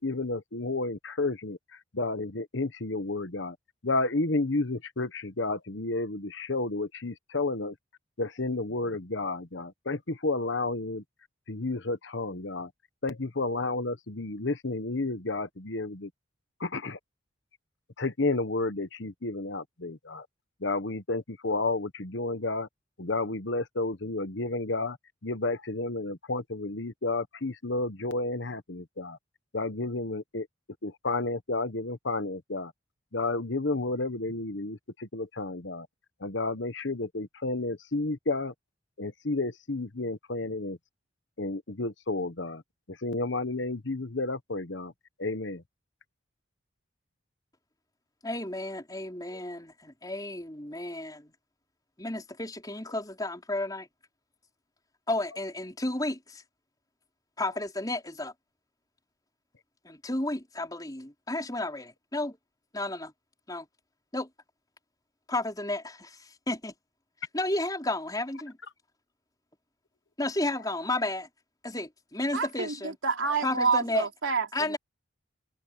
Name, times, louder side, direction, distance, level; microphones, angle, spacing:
voice 1, 0.0-1.6 1.9-3.6 3.8-7.7 8.2-11.0 11.5-12.7 13.0-16.1 16.6-17.0 18.0-20.3 20.6-22.7 23.0-25.0 25.2-29.2 29.5-30.5 30.8-32.7 33.1-35.9 36.2-38.5 39.0-40.8 41.4-42.6 42.9-44.9 45.2-45.6 49.3-49.4, left 2 dB, 60° left, 1.2 m, -31 dB
voice 2, 48.2-51.3 52.0-53.9 55.1-56.4 57.4-58.3 59.8-62.4 62.7-63.1 63.5-63.7 64.1-64.3 65.3-66.7 67.3-68.6 70.2-71.3 71.6-73.0 73.4-74.1 74.5-74.8, left 2 dB, 20° left, 4.9 m, -32 dB
voice 3, 72.3-74.8, right 4 dB, 75° right, 3.3 m, -28 dB
head